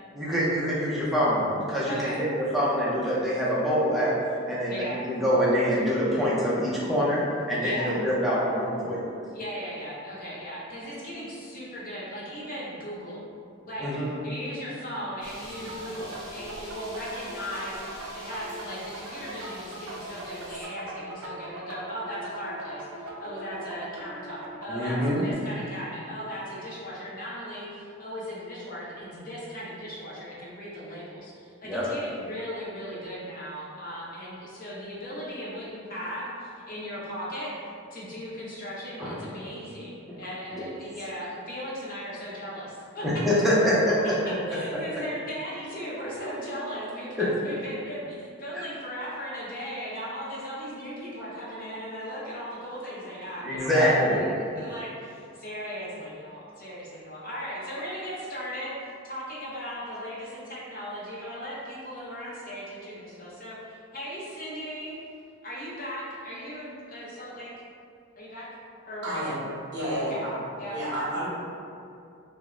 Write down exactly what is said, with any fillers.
You could you could use your phone because you can hit your phone and do the. They have a mobile app, and then yeah. you can go in there and do the points of each corner, and then yeah. it'll build out the room for you. Yeah, yeah, yeah. Okay, yeah. Because it's getting super good. Like even Google, like mm-hmm. if you use your phone and you use Google, it, it will recognize. It has like the computer vision is getting so good. The A I is getting so good. It'll go, oh, that's a fireplace. Oh, that's a countertop. Oh, that's mm-hmm. this kind of cabinet. Oh, that's a dishwasher. Not only oh, is it a dishwasher? It's this kind of dishwasher. It can read the labels. Like yep. it's getting really, really good now. Um, and so the ability of what you have in your pocket to do construction, it's amazing. And, and yeah, Felix and I are so jealous. Because Danny too, we're so jealous because we've been building forever and a day, and now all these all these new people are coming in and they look at all the cool things they got. Exactly. Like seriously cool, seriously cool. All right, so we're gonna get started talking about the latest in technology, but I'll let people who are on stage introduce themselves. So, hey, Cindy, are you back? Are you in uh, Salt Lake? Are you back? Or I am. Yeah, yeah, yeah. yeah. yeah I'm, I'm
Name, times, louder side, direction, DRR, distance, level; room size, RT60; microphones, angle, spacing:
voice 1, 0.1-4.1 4.5-9.1 13.8-14.1 24.7-25.2 31.7-31.9 39.0-39.2 40.1-40.2 40.5-40.6 43.0-44.1 44.7-44.8 47.2-47.3 48.5-48.6 53.4-54.3, equal, ahead, -8 dB, 0.4 m, -25 dB
voice 2, 1.8-2.2 4.7-5.0 7.6-7.9 9.3-13.2 13.6-13.9 14.2-37.5 37.9-43.1 44.5-65.0 65.4-67.5 68.2-68.5 68.9-69.4 69.9-70.3 70.6-70.8 71.1-71.3, equal, 40° left, -7 dB, 0.6 m, -37 dB
sound 1, 15.2-20.7, equal, 20° left, 1.0 m, -46 dB
sound 2, 15.5-25.3, right 1 dB, 80° right, 0.3 m, -40 dB
voice 3, 69.0-69.4 69.7-70.3 70.7-71.3, right 1 dB, 55° right, -9 dB, 1.0 m, -30 dB
2.4 x 2.0 x 3.0 m, 2.5 s
head